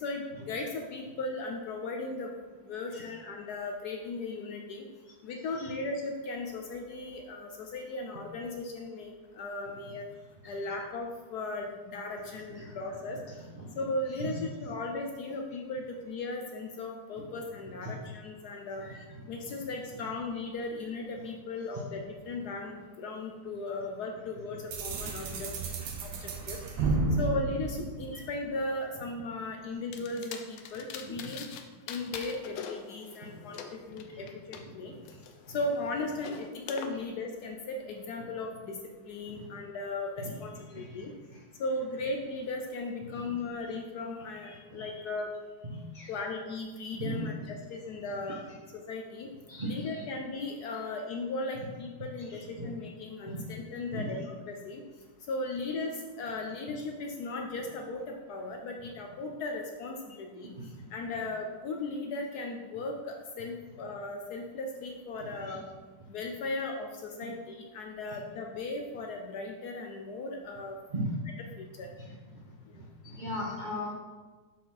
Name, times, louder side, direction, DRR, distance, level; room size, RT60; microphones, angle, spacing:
voice 1, 0.0-2.3 2.6-4.9 5.2-10.0 10.5-13.2 13.8-25.5 26.0-31.5 31.9-35.2 35.5-38.8 39.0-41.1 41.6-45.3 46.1-48.4 48.7-49.3 49.6-54.8 55.3-65.6 66.1-70.8 71.6-71.9, left 2 dB, 65° left, 2 dB, 1.1 m, -37 dB
sound 1, 24.7-28.6, right 3 dB, 90° right, 1.5 m, -32 dB
sound 2, 29.9-31.6 31.9-34.6 35.1-36.9, left 7 dB, 80° left, 1.3 m, -43 dB
voice 2, 44.4-45.0 45.7-46.1 47.0-47.3 49.5-50.0 52.3-52.7 53.3-53.4 53.9-54.1 60.6-60.7 65.3-65.6 70.9-71.2 73.0-73.9, equal, 40° right, -3 dB, 0.6 m, -37 dB
6.8 x 4.8 x 4.0 m, 1.3 s
omnidirectional pair, 2.0 m